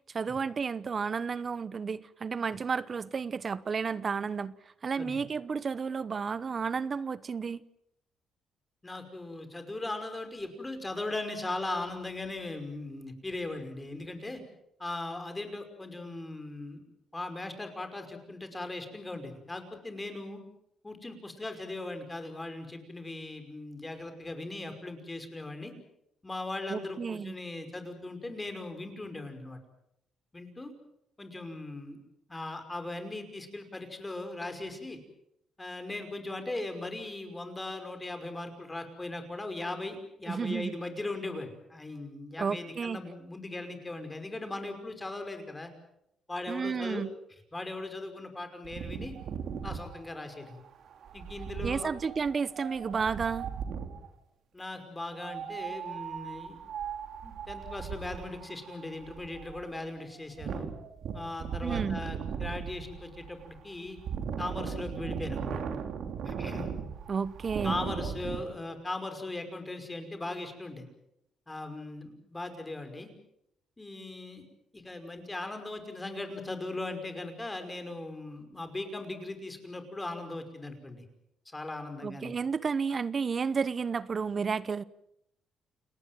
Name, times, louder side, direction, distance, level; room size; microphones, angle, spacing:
voice 1, 0.1-4.5 4.8-7.6 26.7-27.3 40.3-40.7 42.4-43.0 46.5-47.1 51.6-53.5 61.6-62.0 67.1-67.8 82.0-84.8, right 5 dB, 40° right, 0.9 m, -32 dB
voice 2, 8.8-14.4 14.8-16.8 17.1-20.4 20.8-25.7 26.2-29.6 30.3-30.7 31.2-32.0 32.3-35.0 35.6-45.7 46.3-47.1 47.5-49.1 49.6-50.6 51.1-51.9 54.5-56.6 57.2-60.7 61.1-64.0 64.4-65.7 66.2-66.7 67.6-70.9 71.5-73.1 73.8-74.4 74.7-81.0 81.5-82.3, left 2 dB, 15° left, 5.5 m, -39 dB
Wind, 48.7-54.1 55.1-68.4, right 7 dB, 70° right, 3.5 m, -38 dB
29.5 x 18.5 x 7.7 m
cardioid pair, 90°, 0 cm